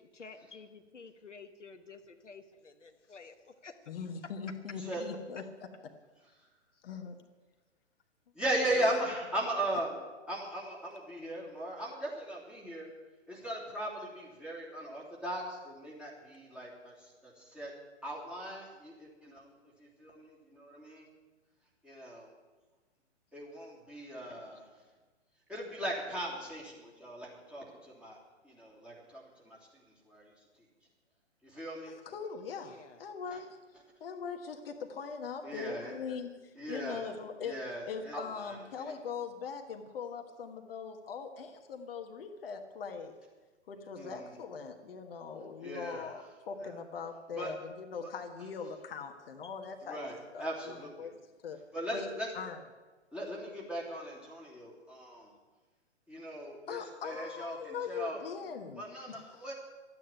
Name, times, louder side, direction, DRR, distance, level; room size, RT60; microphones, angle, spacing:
voice 1, 0.0-3.8 8.6-9.0 32.6-33.0 49.4-49.5, left 4 dB, 85° left, 6 dB, 1.2 m, -51 dB
voice 2, 3.9-5.5 6.8-7.2 31.9-33.5 34.0-37.6 37.8-43.1 43.7-50.0 50.3-51.6 51.9-52.1 52.3-52.6 56.7-59.5, left 6 dB, 55° left, 4 dB, 1.4 m, -41 dB
voice 3, 8.4-9.9 10.3-12.9 13.3-17.7 18.0-19.5 19.8-21.1 21.8-22.3 23.3-24.7 25.5-28.2 28.4-29.6 30.1-30.3 31.4-31.9 33.3-33.4 35.4-35.9 36.6-37.0 37.4-38.9 44.0-44.3 45.6-46.1 46.6-46.7 47.4-47.5 49.8-51.1 51.7-52.3 53.1-55.3 56.1-58.2 58.8-59.5, right 1 dB, 5° right, -5 dB, 2.9 m, -38 dB
12.5 x 9.0 x 9.0 m, 1.3 s
figure-of-eight pair, 125°, 35 cm